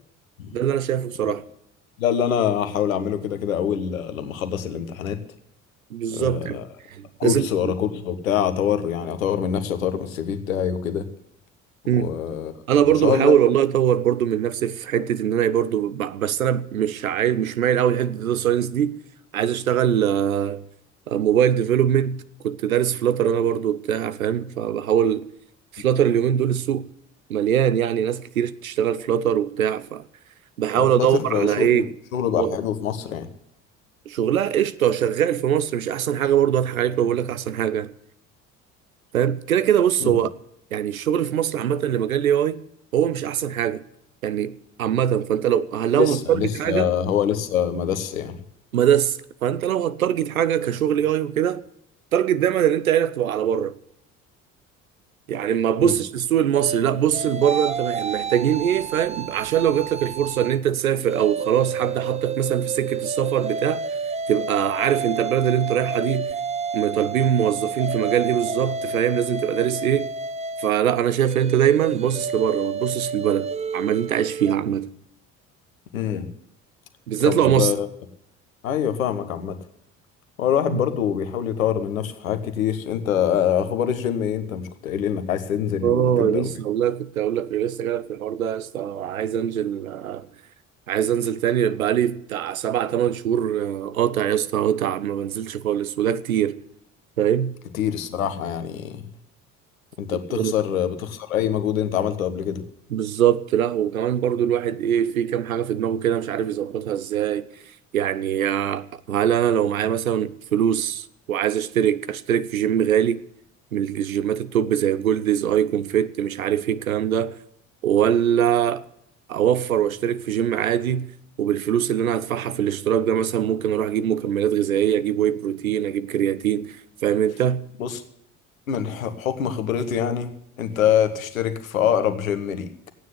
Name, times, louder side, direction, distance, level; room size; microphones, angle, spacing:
voice 1, 0.5-1.4 5.9-6.6 6.9-7.7 11.9-12.1 12.7-19.0 19.3-20.6 21.1-25.3 25.7-26.9 27.3-30.0 30.6-31.9 32.4-32.6 34.1-37.9 39.1-40.3 40.7-42.6 42.9-43.8 44.2-46.9 48.7-51.6 52.1-53.8 55.3-63.8 64.3-66.3 66.7-70.1 70.6-74.9 77.1-77.7 80.7-80.8 85.8-90.3 90.9-96.6 97.2-97.5 100.3-100.5 102.9-107.5 107.9-113.2 113.7-117.3 117.8-118.8 119.3-121.1 121.4-126.8 127.0-127.6, right 10 dB, 80° right, 0.7 m, -22 dB
voice 2, 2.0-5.2 6.1-6.6 7.2-11.1 12.0-12.5 12.8-13.3 30.8-31.8 32.1-33.3 40.0-40.1 46.0-48.4 55.8-55.9 75.9-76.3 77.2-77.9 78.6-79.6 80.4-86.5 97.7-99.0 100.0-102.6 127.8-128.0 128.7-130.3 130.6-132.7, left 9 dB, 75° left, 1.4 m, -24 dB
sound 1, 56.5-60.6 61.0-74.5, right 5 dB, 15° right, 0.7 m, -30 dB
14.5 x 9.5 x 8.2 m
figure-of-eight pair, 55°, 41 cm